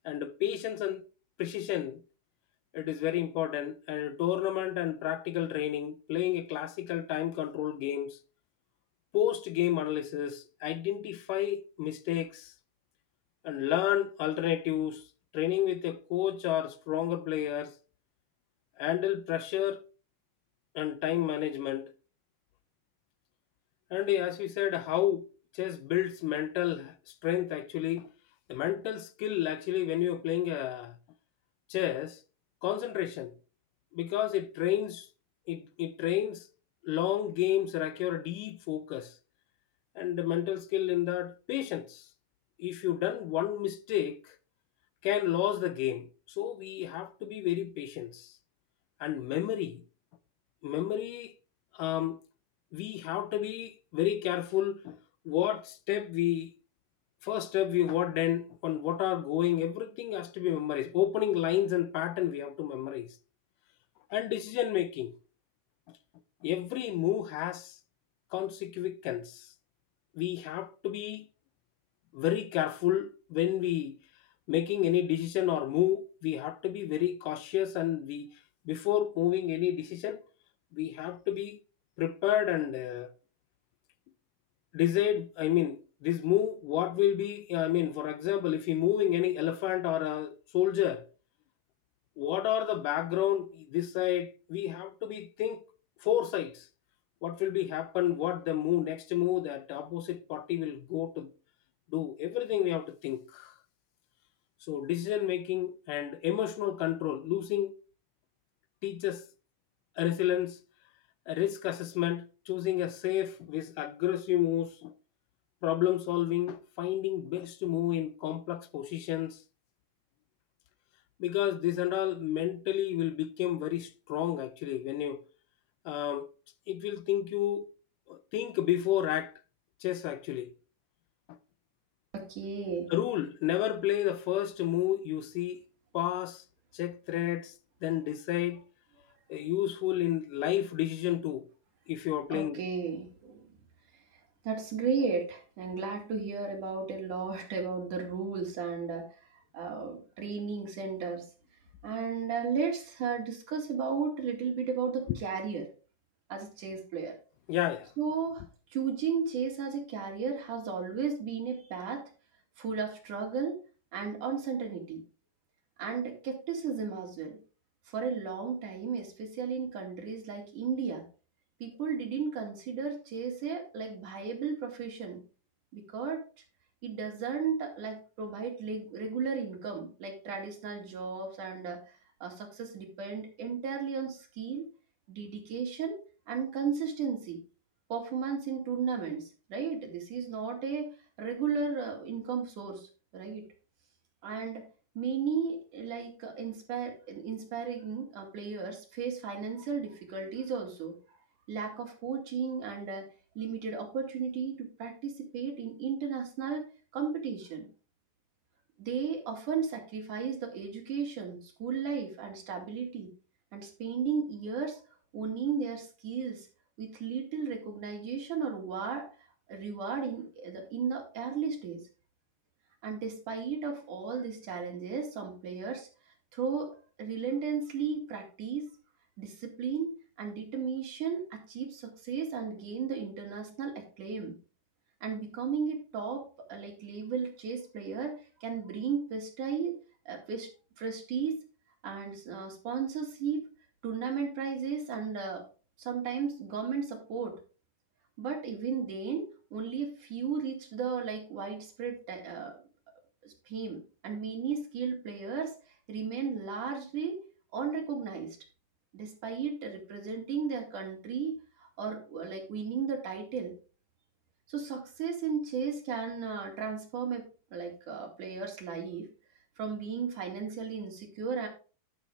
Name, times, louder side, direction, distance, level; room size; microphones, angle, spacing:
voice 1, 0.1-1.0 1.4-2.0 2.7-8.2 9.1-12.5 13.4-15.0 15.3-17.8 18.8-19.8 20.8-21.9 23.9-25.3 25.5-26.9 27.2-28.1 28.5-31.0 31.7-32.2 32.6-33.3 33.9-35.1 35.5-36.4 36.8-39.1 40.0-42.0 42.6-44.4 45.0-46.1 46.4-48.3 49.0-49.8 50.6-51.3 51.7-52.2 52.7-55.0 55.3-56.5 57.2-63.1 64.1-65.1 66.4-67.8 68.3-69.5 70.2-71.3 72.1-74.0 74.5-78.3 78.7-80.2 80.7-81.6 82.0-83.1 84.7-91.0 92.2-95.6 96.0-96.6 97.2-101.3 101.9-103.5 104.7-107.7 108.8-109.2 110.0-110.6 111.3-114.9 115.6-119.4 121.2-125.2 125.9-126.3 126.7-127.7 128.1-129.3 129.8-130.5 132.9-135.6 135.9-136.4 136.7-137.5 137.8-138.6 139.3-141.5 141.9-142.6 155.1-155.2 157.5-157.9, left 12 dB, 80° left, 2.2 m, -30 dB
voice 2, 132.1-132.9 142.3-143.5 144.1-151.3 151.8-155.7 156.3-157.2 158.0-158.5 158.7-162.1 162.6-163.6 163.9-165.0 165.8-167.4 167.9-171.1 171.6-175.2 175.7-176.2 176.8-184.7 185.1-186.0 186.3-187.4 187.9-190.9 191.2-193.5 194.2-194.6 195.0-201.0 201.5-203.0 203.4-206.7 206.9-207.7 208.8-213.1 213.5-214.8 215.1-216.5 216.8-219.1 219.5-221.8 222.8-225.9 226.3-228.7 229.2-234.3 235.0-239.8 240.1-240.5 240.8-241.5 241.8-243.4 243.8-245.5 245.8-247.4 248.2-252.6 253.2-255.6 255.9-257.2 257.5-258.4 258.9-263.5 264.5-269.1 269.6-271.5, right 6 dB, 70° right, 3.6 m, -35 dB
11.5 x 6.5 x 3.5 m
omnidirectional pair, 3.8 m